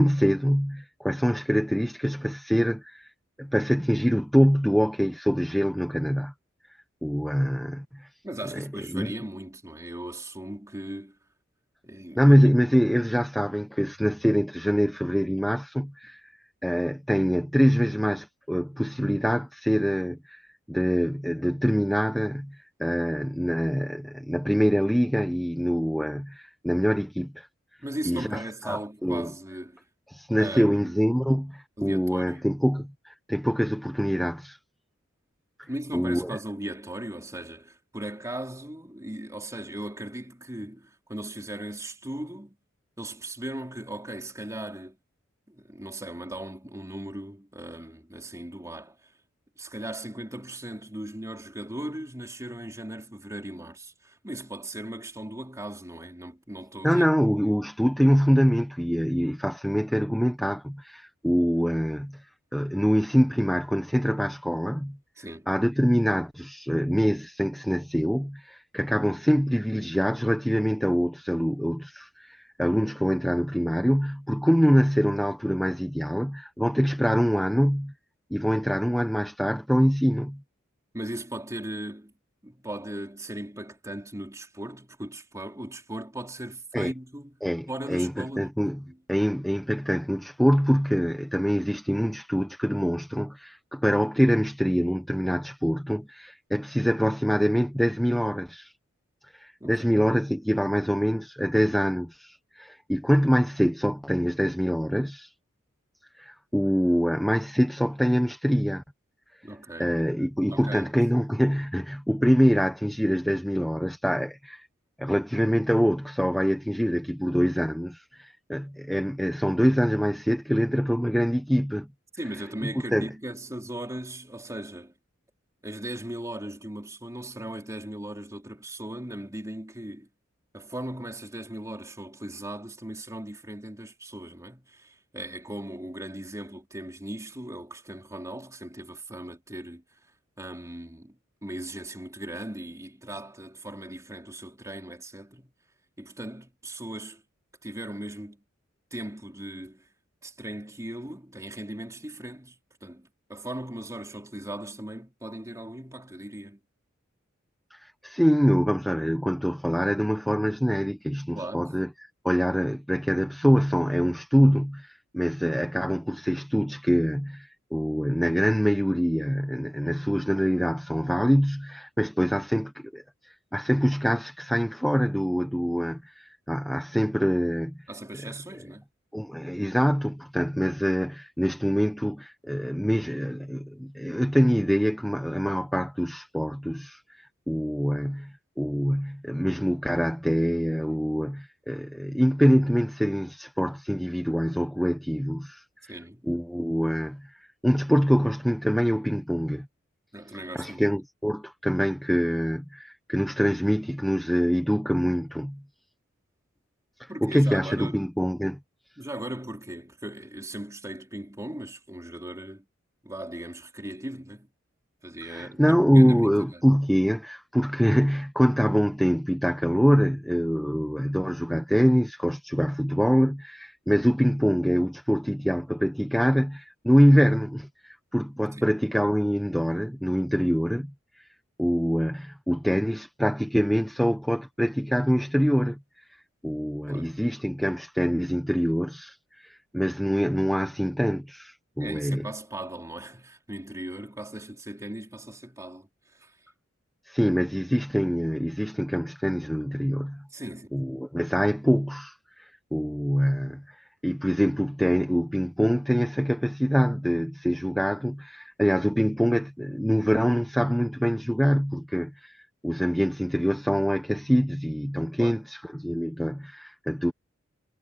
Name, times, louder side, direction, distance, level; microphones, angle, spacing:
voice 1, 0.0-3.1 3.4-6.3 7.0-8.1 8.5-8.6 8.9-9.1 12.2-16.3 16.6-20.4 20.7-27.5 28.0-29.3 30.1-34.6 35.9-36.3 56.8-62.2 62.5-65.0 65.5-77.9 78.3-80.4 86.7-86.9 87.4-88.8 89.1-98.7 99.3-105.3 106.2-108.8 109.8-114.7 115.0-121.9 122.9-123.1 157.7-161.9 162.2-177.8 178.1-178.2 179.1-196.0 196.2-197.3 197.6-199.7 200.6-205.6 207.0-208.6 215.3-231.3 231.6-235.8 236.4-242.3 247.1-250.2 250.7-267.1, equal, ahead, 1.2 m, -24 dB
voice 2, 8.2-11.2 11.8-12.4 27.8-29.8 30.4-30.9 31.8-32.5 35.7-42.6 43.0-45.0 45.5-49.1 49.6-57.0 65.2-65.5 80.9-82.1 82.4-87.4 87.7-88.5 88.8-89.0 99.6-99.9 109.4-110.0 110.5-110.9 122.2-124.9 125.6-130.1 130.5-139.8 140.4-145.5 146.0-147.2 147.6-148.4 148.9-149.9 150.2-156.6 161.3-161.9 177.9-178.9 195.9-196.3 200.1-200.9 207.0-208.0 209.0-212.7 213.0-214.5 215.0-216.7 228.6-228.7 236.9-237.2 241.8-246.4 250.3-250.7 265.2-265.4, right 1 dB, 15° right, 4.2 m, -38 dB
head